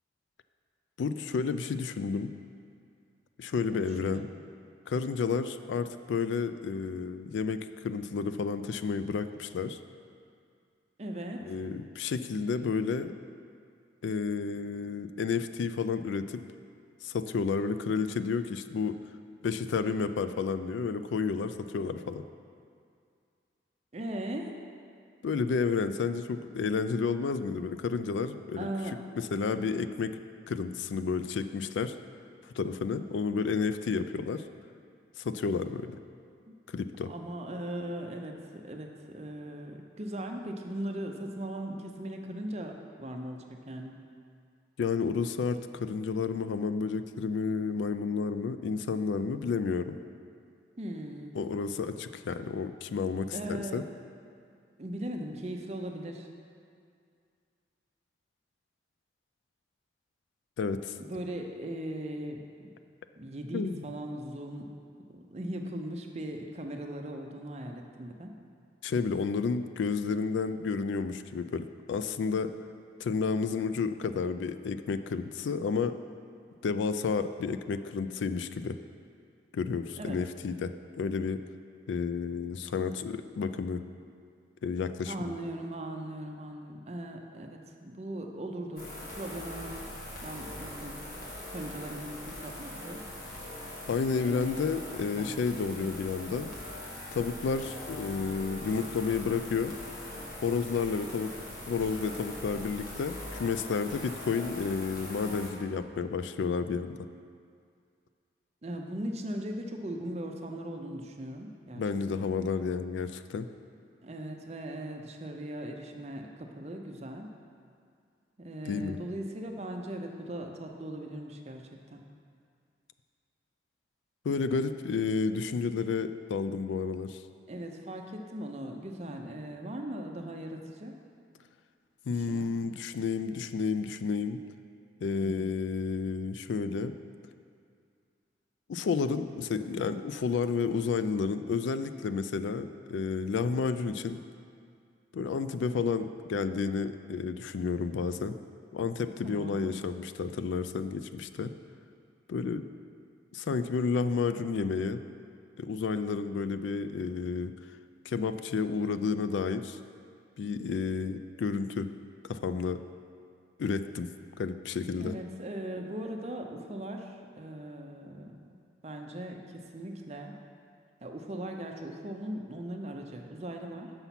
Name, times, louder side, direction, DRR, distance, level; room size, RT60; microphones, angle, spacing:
voice 1, 1.0-2.3 3.4-4.3 4.9-9.8 11.5-13.1 14.0-16.4 17.0-19.0 19.4-22.2 25.2-28.7 29.2-30.2 30.5-31.9 32.6-34.4 35.2-36.0 36.7-37.1 44.8-50.0 51.3-53.4 53.7-53.8 60.6-60.9 63.5-63.7 68.8-72.5 73.0-76.0 76.6-78.8 79.5-81.4 81.9-83.8 84.6-85.3 93.9-96.5 97.1-99.7 100.4-101.3 101.7-107.0 111.8-113.5 118.7-119.0 124.3-127.2 132.1-134.4 135.0-136.9 138.7-144.2 145.1-148.4 148.7-151.5 152.3-152.6 153.3-155.0 155.6-157.5 158.1-159.8 160.4-161.9 162.3-162.8 163.6-164.1 164.4-165.1, left 5 dB, 80° left, 11 dB, 0.3 m, -31 dB
voice 2, 3.7-4.3 11.0-11.5 23.9-24.6 28.6-29.0 36.5-36.6 37.1-44.0 50.8-51.3 53.3-53.8 54.8-56.3 61.0-62.4 63.2-64.7 65.1-68.3 80.0-80.2 85.1-88.9 89.1-89.7 90.2-91.0 91.5-93.0 94.2-94.7 95.2-95.3 95.7-96.0 108.6-111.8 112.1-112.2 114.0-117.3 118.4-122.0 127.5-131.0 132.1-132.5 135.2-135.5 149.2-149.6 165.0-168.4 168.8-170.4 171.0-173.9, right 1 dB, 35° right, 3 dB, 0.6 m, -39 dB
sound 1, 88.8-105.5, left 1 dB, 50° left, 1.5 m, -42 dB
7.0 x 5.6 x 5.8 m, 2.3 s
head